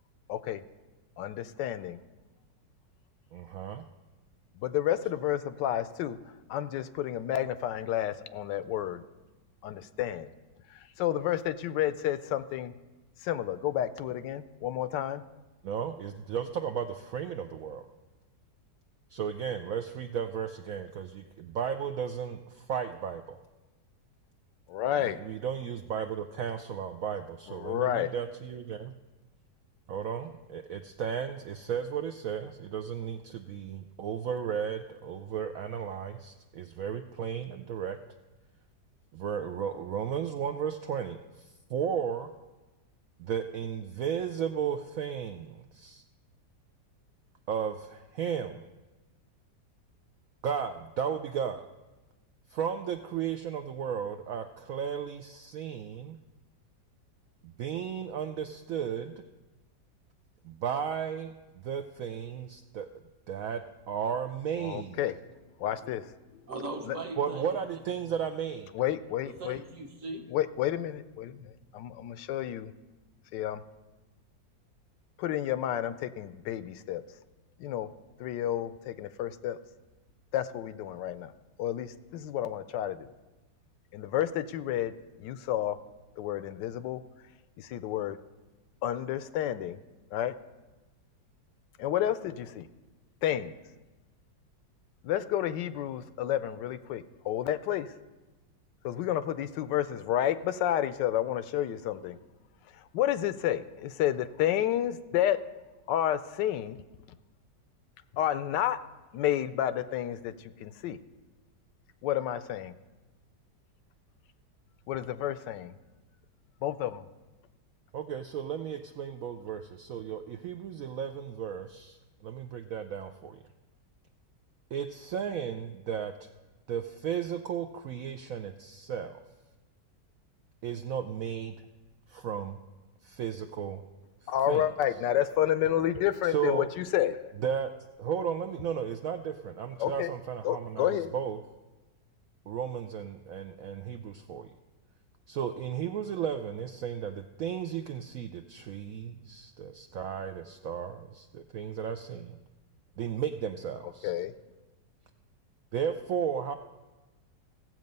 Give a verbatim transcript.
Okay, understanding. Uh-huh. But the rest of the verse applies too. I'm just putting a magnifying glass on that word, understand. So the verse that you read said something similar. Go back to it again, one more time. No, it's just talking about the framing of the world. So again, let's read that verse again, because Bible doesn't fight Bible. Right. We don't use Bible to cancel out Bible. So let me right. read that to you again. Hold on. It, it stands, it says what it says. It doesn't need to be overread, overanalyzed. It's very plain and direct. Romans one verse twenty. For the invisible things of him, God, that would be God, from the creation of the world are clearly seen, being understood by the things that, that are made. Okay, watch this. Are those Let, what, what are the things that are made? Wait, wait, wait. Wait, wait a minute. Wait a minute. I'm, I'm going to show you. See, um, put it in your mind, I'm taking baby steps. You know, three-year-old taking the first steps. That's what we're doing right now. Or at least this is what I want to try to do. In the verse that you read, you saw the word invisible. You see the word understanding, right? And what else did you see? Things. Let's go to Hebrews eleven really quick. Hold that place. Because we're going to put these two verses right beside each other. I want to show you something. What does it say? It said the things that are seen are not made by the things that you can see. What am I saying? What is the verse saying? Both of them. Okay, so let me explain both verses. So your Hebrews eleven verse, let me break that down for you. It's saying that the physical creation itself is not made from physical All things. Right, now that's fundamentally different so than what you said. That, hold on, let me, no, no, it's not different. I'm, okay. I'm trying to go, harmonize go both Romans and, and, and Hebrews for you. So in Hebrews eleven, it's saying that the things you can see, the trees, the sky, the stars, the things that are seen, they make themselves. Okay. Therefore, how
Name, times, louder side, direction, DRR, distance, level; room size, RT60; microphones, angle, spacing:
voice 1, 0.3-0.6 1.2-2.0 4.6-6.2 6.5-9.0 9.6-10.3 10.7-12.7 13.2-15.2 24.7-25.2 27.5-28.1 64.6-65.1 65.6-66.4 66.9-67.0 68.7-69.6 70.3-72.7 73.3-73.6 75.2-77.0 77.6-77.9 78.2-79.6 80.3-81.3 81.6-83.1 83.9-85.8 86.2-87.0 87.6-88.2 88.8-89.8 90.1-90.3 91.8-92.7 93.2-93.5 95.0-97.9 98.8-102.2 102.9-105.4 105.9-106.8 108.1-108.8 109.1-111.0 112.0-112.7 114.9-115.7 116.6-117.0 134.3-137.3 139.8-140.1 140.4-141.1 154.0-154.3, left 11 dB, 80° left, 13 dB, 1.2 m, -30 dB
voice 2, 3.3-3.8 15.6-17.9 19.1-23.4 24.9-28.9 29.9-38.0 39.1-41.2 41.7-42.3 43.2-46.0 47.5-48.7 50.4-51.6 52.5-56.2 57.4-59.2 60.4-61.3 61.6-62.9 63.3-65.0 67.2-68.7 117.9-122.0 122.2-123.4 124.7-126.3 126.7-129.1 130.6-131.5 132.1-132.6 133.0-133.8 134.5-134.6 136.2-136.7 137.4-137.7 138.0-141.4 142.5-144.5 145.3-152.4 153.0-154.1 155.7-156.5, right 8 dB, 70° right, 7 dB, 0.8 m, -34 dB
voice 3, 66.5-67.6 69.2-70.3, right 2 dB, 50° right, 3 dB, 1.4 m, -39 dB
16.5 x 7.6 x 5.3 m, 1.1 s
omnidirectional pair, 1.9 m